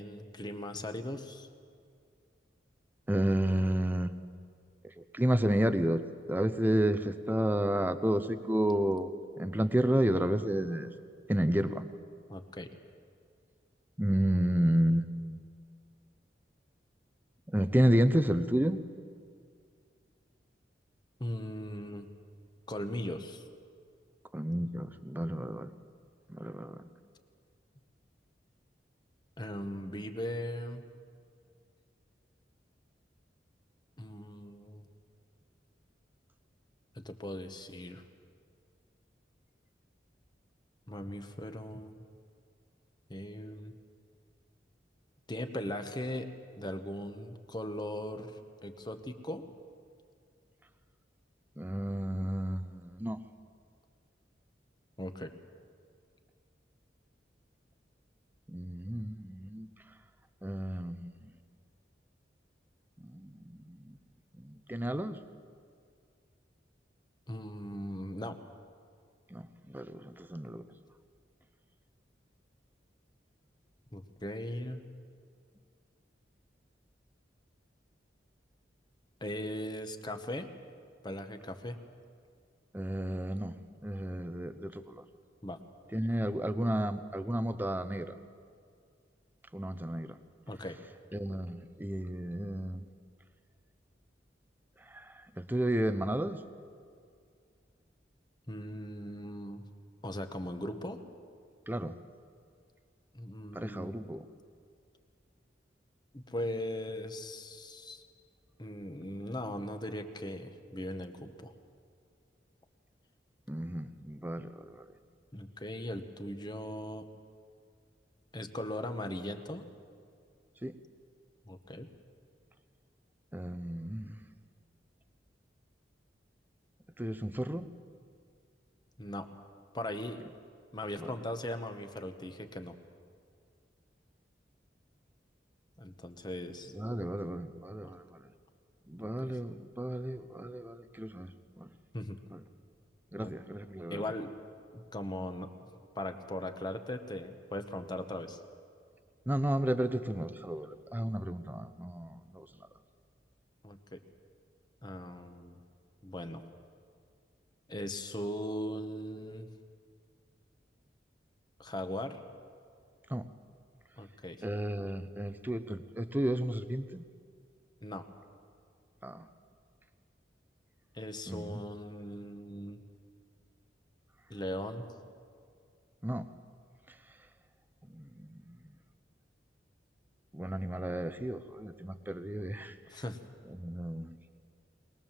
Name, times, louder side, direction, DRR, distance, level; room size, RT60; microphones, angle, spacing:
voice 1, 0.0-1.5 12.3-12.7 21.2-22.1 22.7-23.5 29.4-30.9 34.0-34.9 36.9-38.0 40.9-42.0 43.1-43.7 45.3-46.3 46.5-49.5 55.0-55.3 67.3-68.4 73.9-74.8 79.2-80.5 81.0-81.8 85.4-85.6 90.5-90.8 98.5-99.6 100.0-101.0 103.1-104.0 106.1-108.0 108.6-111.5 115.3-117.1 118.3-119.6 121.5-121.9 129.0-129.3 129.7-130.2 130.7-132.8 135.8-136.7 137.8-137.9 139.0-139.4 141.9-142.2 143.2-143.3 143.9-144.4 144.7-145.5 145.9-148.4 153.6-154.0 154.8-155.6 156.0-156.4 157.7-159.5 161.6-162.2 164.0-164.4 167.8-168.0 170.9-172.8 174.3-174.9 182.9-183.2, left 1 dB, 25° left, 7 dB, 1.2 m, -39 dB
voice 2, 3.1-4.2 5.0-6.0 6.3-9.1 9.4-10.9 11.3-11.9 14.0-15.5 17.5-18.8 24.3-25.7 26.3-26.8 51.6-53.2 58.5-59.7 60.4-61.2 63.0-63.9 64.3-65.2 69.3-70.7 82.7-83.5 83.8-85.0 85.9-88.1 89.5-90.2 91.1-92.9 94.9-95.1 95.4-96.4 101.7-101.9 103.5-104.2 113.5-114.8 120.6-120.7 123.3-124.2 127.0-127.7 131.0-131.1 136.7-138.0 138.9-141.3 141.6-141.7 142.3-142.4 143.1-144.0 149.3-152.5 163.1-163.2 164.4-167.0 169.0-169.3 171.3-171.6 176.0-176.3 177.9-178.6 180.3-182.7 183.5-184.1, right 1 dB, 10° right, 11 dB, 0.7 m, -31 dB
22.5 x 20.0 x 7.4 m, 2.2 s
head